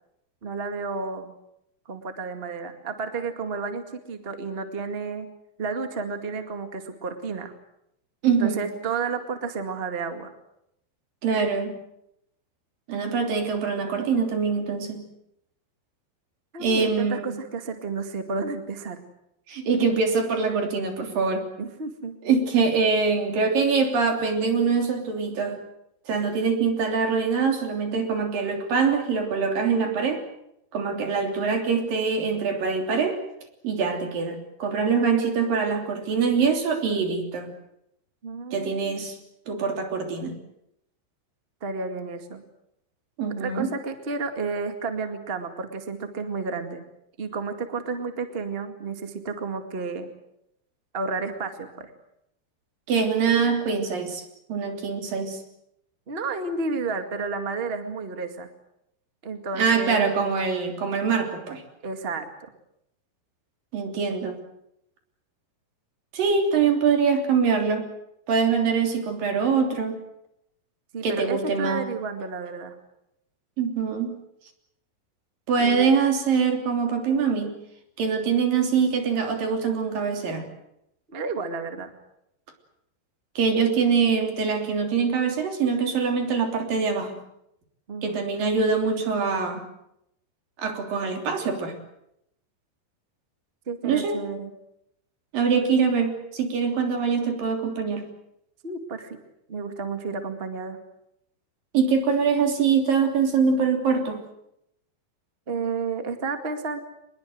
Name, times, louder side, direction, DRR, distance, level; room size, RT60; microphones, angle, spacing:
voice 1, 0.4-1.3 1.8-5.3 5.6-7.5 8.4-10.3 16.5-19.0 21.6-22.1 38.2-39.0 41.6-42.4 43.4-46.8 47.2-50.1 50.9-51.9 56.1-58.5 59.2-60.1 61.8-62.3 70.9-72.7 75.6-75.9 81.1-81.9 87.9-88.2 93.7-94.5 98.6-99.2 99.5-100.8 105.5-106.8, right 4 dB, 85° right, 6 dB, 0.5 m, -31 dB
voice 2, 8.2-8.6 11.2-11.8 12.9-15.0 16.6-17.4 19.5-21.5 22.2-25.6 26.1-30.2 30.7-33.2 33.6-37.5 38.5-39.2 39.5-40.4 43.2-43.7 52.9-54.2 54.5-55.4 59.5-61.6 63.7-64.4 66.1-67.9 68.3-70.0 71.0-71.8 73.6-74.2 75.5-77.6 78.0-80.5 83.4-87.1 88.0-89.6 90.6-91.8 93.8-94.2 95.3-98.0 101.7-104.2, right 5 dB, 50° right, 4 dB, 4.6 m, -24 dB
25.5 x 21.0 x 7.9 m, 0.79 s
omnidirectional pair, 5.3 m